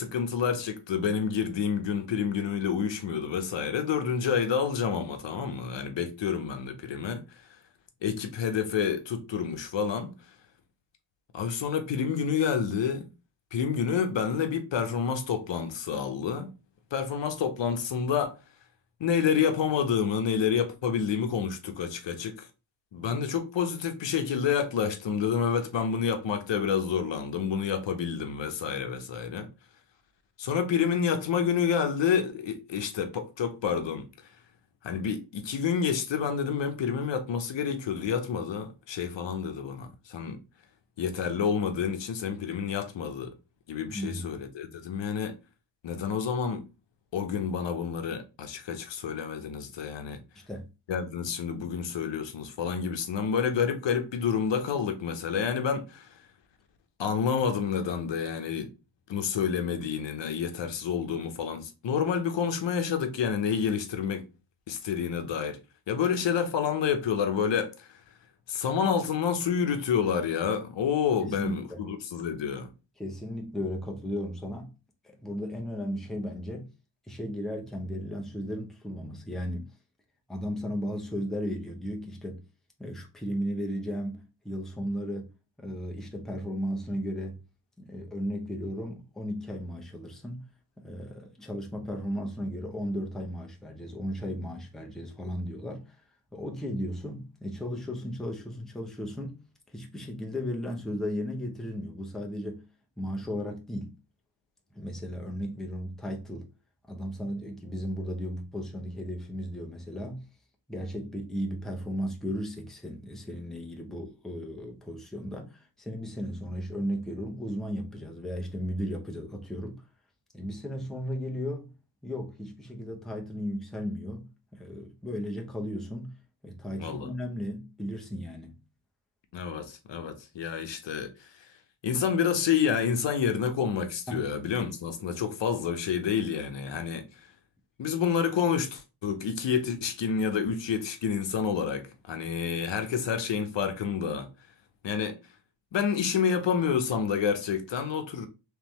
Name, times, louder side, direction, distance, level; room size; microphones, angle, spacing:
voice 1, 0.0-7.2 8.0-10.1 11.3-13.1 13.5-16.5 16.9-18.3 19.0-22.5 22.9-29.5 30.4-34.1 34.8-40.4 41.0-43.3 43.7-45.3 45.8-46.6 47.1-50.2 50.9-56.1 57.0-58.7 59.1-64.2 64.7-65.6 65.9-67.9 68.5-72.7 126.8-127.1 129.3-131.3 131.8-137.0 137.8-144.3 144.8-145.2 145.7-148.3, left 7 dB, 70° left, 0.8 m, -28 dB
voice 2, 43.9-44.4 50.3-50.6 71.2-71.9 73.0-74.7 75.2-76.7 77.1-79.7 80.3-82.4 82.8-85.3 85.6-87.4 87.8-90.4 90.8-96.0 96.3-99.4 99.7-102.6 103.0-104.0 104.7-106.5 106.9-110.2 110.7-119.8 120.3-121.7 122.0-126.2 126.4-128.5 134.1-134.2, equal, ahead, 0.7 m, -35 dB
3.6 x 3.3 x 3.0 m
wide cardioid pair, 165°, 45 cm